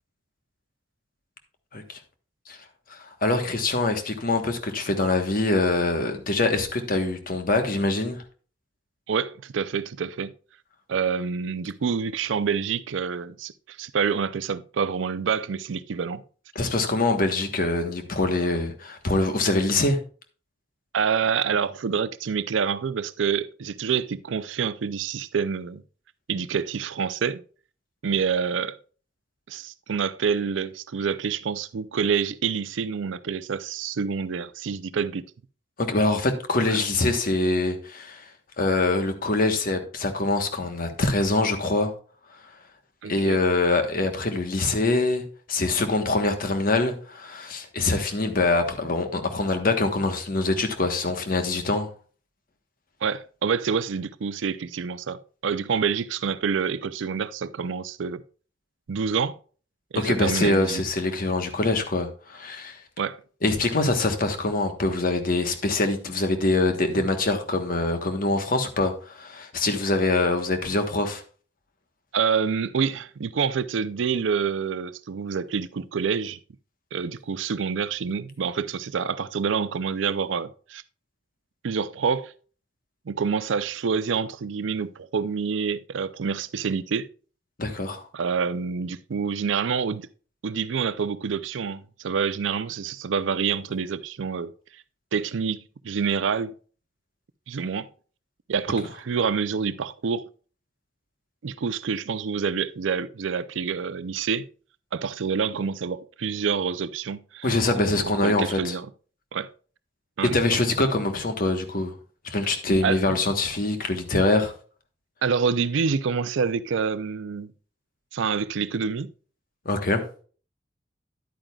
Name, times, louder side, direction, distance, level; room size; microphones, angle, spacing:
voice 1, 2.9-8.2 16.5-20.0 35.8-38.2 38.6-41.9 43.0-45.2 45.5-51.9 59.9-62.8 63.4-71.2 87.6-88.0 107.4-108.8 110.3-111.9 112.2-114.5 119.6-120.0, left 2 dB, 50° left, 1.2 m, -24 dB
voice 2, 9.1-10.3 10.9-16.2 20.9-25.8 26.3-27.4 28.0-28.8 29.5-35.3 36.7-36.8 43.0-43.4 53.0-58.2 58.9-59.4 59.9-60.8 63.0-63.2 72.1-76.4 76.9-80.8 81.6-82.3 83.1-87.1 88.1-90.1 90.4-94.5 95.1-95.6 95.8-96.5 97.5-97.9 98.5-100.3 101.4-104.5 104.9-107.5 108.0-108.9 109.3-109.5 110.2-110.6 112.8-113.2 115.2-117.5 118.1-119.1, right 6 dB, 90° right, 0.5 m, -27 dB
10.5 x 8.9 x 2.3 m
head